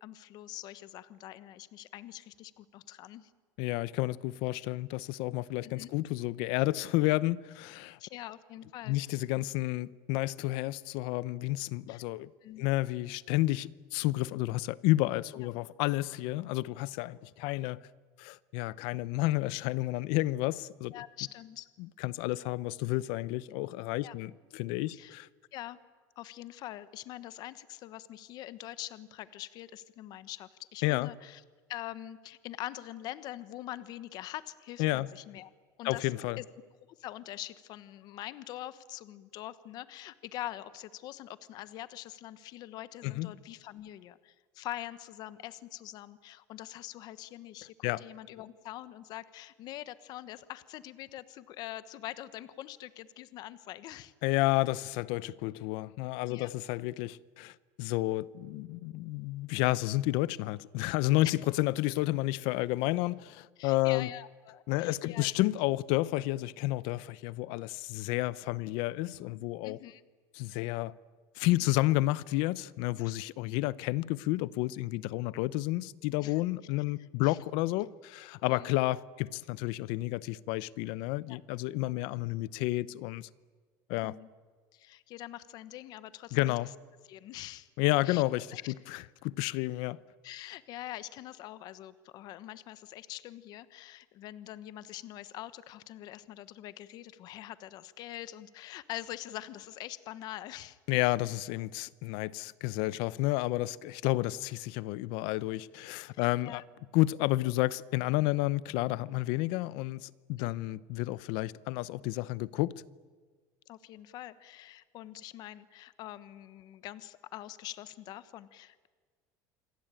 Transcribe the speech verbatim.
am Fluss, solche Sachen, da erinnere ich mich eigentlich richtig gut noch dran. Ja, ich kann mir das gut vorstellen, dass das auch mal vielleicht ganz Mhm. gut tut, so geerdet zu werden. Ja, auf jeden Fall. Nicht diese ganzen nice to haves zu haben, wie 'n Sm also, Mhm. ne, wie ständig Zugriff also, du hast ja überall Ja. Zugriff auf alles hier. Also, du hast ja eigentlich keine ja, keine Mangelerscheinungen an irgendwas. Also, Ja, das du stimmt. kannst alles haben, was du willst eigentlich, auch Ja. erreichen, finde ich. Ja, auf jeden Fall. Ich meine, das Einzigste, was mir hier in Deutschland praktisch fehlt, ist die Gemeinschaft. Ich Ja. finde, ähm, in anderen Ländern, wo man weniger hat, hilft man Ja, sich mehr. Und auf das jeden Fall. ist 'n großer Unterschied von meinem Dorf zum Dorf, ne? Egal, ob's jetzt Russland, ob's 'n asiatisches Land, viele Leute sind Mhm. dort wie Familie, feiern zusammen, essen zusammen. Und das hast du halt hier nicht. Hier kommt dir Ja. jemand über 'n Zaun und sagt: „Ne, der Zaun, der ist acht Zentimeter zu g äh, zu weit auf deinem Grundstück, jetzt gibt's 'ne Anzeige.“ Ja, das ist halt deutsche Kultur, ne? Also, Ja. das ist halt wirklich so ja, so sind die Deutschen halt. Also, neunzig Prozent natürlich sollte man nicht verallgemeinern. Ja, Ähm, ja, ne, es aber gibt ja, bestimmt das auch Dörfer hier also, ich kenne auch Dörfer hier, wo alles sehr familiär ist und wo auch Mhm. sehr viel zusammen gemacht wird, ne, wo sich auch jeder kennt gefühlt, obwohl's irgendwie dreihundert Leute sind, die da wohnen in 'nem Block oder so. Aber Mhm. klar gibt's natürlich auch die Negativbeispiele, ne? Ja. Die also, immer mehr Anonymität und ja. Mhm. Jeder macht sein Ding, aber trotzdem interessiert Genau. es jeden. Ja, genau, richtig, gut gut beschrieben, ja. Ja, ja, ich kenne das auch. Also, boah, manchmal ist es echt schlimm hier, wenn dann jemand sich 'n neues Auto kauft, dann wird erst mal da drüber geredet: „Woher hat er das Geld?“ Und all solche Sachen, das ist echt banal. Ja, das ist eben Neidgesellschaft, ne? Aber das ich glaube, das zieht sich aber überall durch. Ähm, Ja. a gut, aber wie du sagst, in anderen Ländern, klar, da hat man weniger und Mhm. dann wird auch vielleicht anders auf die Sachen geguckt. Auf jeden Fall. Und ich meine, ähm, ganz ausgeschlossen davon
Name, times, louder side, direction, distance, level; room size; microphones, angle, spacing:
voice 1, 0.0-3.3 5.6-5.9 8.0-9.0 11.9-12.0 12.4-12.6 15.4-15.5 20.9-21.7 24.0-24.1 24.9-25.2 25.5-25.8 26.2-31.4 31.7-35.5 35.8-36.4 37.0-54.1 56.3-56.5 63.6-65.3 69.6-70.0 71.4-71.8 73.0-73.2 76.2-76.4 77.2-77.4 78.5-78.7 81.2-81.4 84.0-84.3 84.7-86.5 87.1-87.7 88.0-88.2 88.5-88.7 90.2-100.8 106.1-106.6 110.4-110.5 113.7-118.9, left 14 dB, 55° left, 1.2 m, -44 dB
voice 2, 3.6-8.0 8.9-12.3 12.6-17.8 18.2-21.0 22.0-25.3 30.8-31.1 34.8-35.1 35.8-36.4 43.0-43.3 47.8-48.0 54.2-64.1 64.7-69.8 70.3-70.9 71.4-83.3 83.9-84.1 86.3-86.7 87.8-88.5 88.9-90.0 100.9-106.6 106.9-112.8, left 18 dB, 70° left, 0.8 m, -31 dB
27.5 x 23.0 x 9.1 m
cardioid pair, 140°, 8 cm